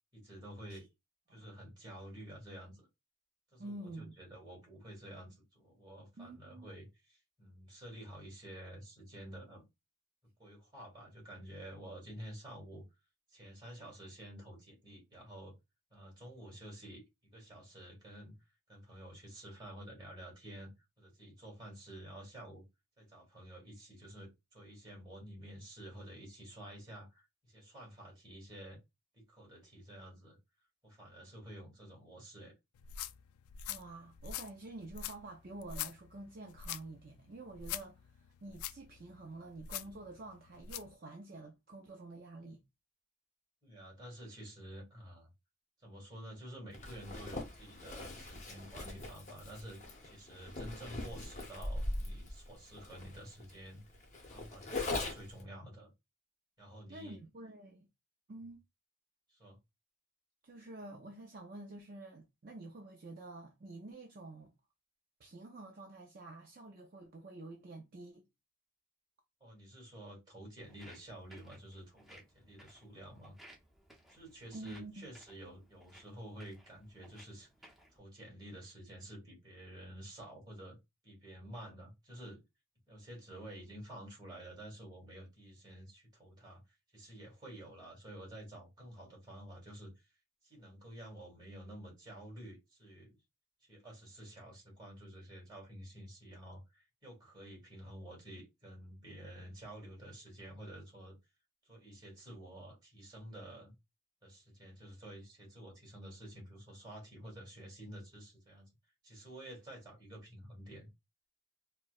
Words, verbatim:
一直都会就是很焦虑啊这样子。但是我就嗯觉得我不会这样子做，我反而嗯会嗯设立好一些时间的规划吧，就感觉我今天上午前三小时先投简历，然后呃中午休息一个小时跟跟朋友去吃饭或者聊聊天，或者自己做饭吃，然后下午再找朋友一起就是做一些模拟面试，或者一起刷一下一些算法题、一些闭口的题这样子。我反而是会用这种模式，诶，哇，我感觉其实你这个方法比我来说更健康一点，因为我觉得你既平衡了你工作的状态，又缓解了工作中的压力。对啊，但是其实啊、呃怎么说呢？就是每个人都有自己的时间管理方法，但是其实真正落实到你所适合你的时间方法才是最重要的。然后那你你会，嗯，说，就是我还想问，就是那你会不会觉得你那种平衡的状态下，效率会不会有一点低？哦，你是说投简历的效率吗？就是投的简历的数量吗？就是确实确嗯实有有时候会感觉就是投简历的时间是比别人少或者比别人慢的，就是有些职位已经放出来了，但是我没有第一时间去投它，其实也会有啦，所以我在找更好的方法，就是既能够让我没有那么焦虑，至于去二十四小时关注这些招聘信息，然后又可以平衡我自己跟别人交流的时间，或者说做一些自我提升的的时间，就是做一些自我提升的事情，比如说刷题或者学新的知识这样子。其实我也在找一个平衡点。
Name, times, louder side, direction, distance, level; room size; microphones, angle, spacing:
voice 1, 0.1-0.9 1.3-2.9 3.5-9.6 10.4-12.8 13.3-15.6 15.9-18.4 18.7-20.7 21.0-22.6 23.0-28.8 29.1-30.4 30.8-32.5 43.6-45.3 45.8-55.9 56.6-57.2 59.3-59.6 69.4-73.4 74.1-80.8 81.0-82.4 82.9-86.6 86.9-90.1 90.4-93.1 93.7-101.2 101.6-103.7 104.2-108.7 109.0-110.9, right 1 dB, 20° right, 1.9 m, -50 dB
voice 2, 3.6-4.2 6.2-6.7 33.7-42.6 56.9-57.9 58.3-58.6 60.4-64.5 65.2-68.2 74.5-75.1, right 2 dB, 40° right, 0.5 m, -49 dB
sound 1, 32.7-40.9, left 10 dB, 80° left, 0.3 m, -45 dB
Zipper (clothing), 46.7-55.4, left 2 dB, 35° left, 0.7 m, -41 dB
Walk footsteps, 70.6-78.0, equal, ahead, 0.6 m, -61 dB
4.3 x 2.1 x 2.3 m
head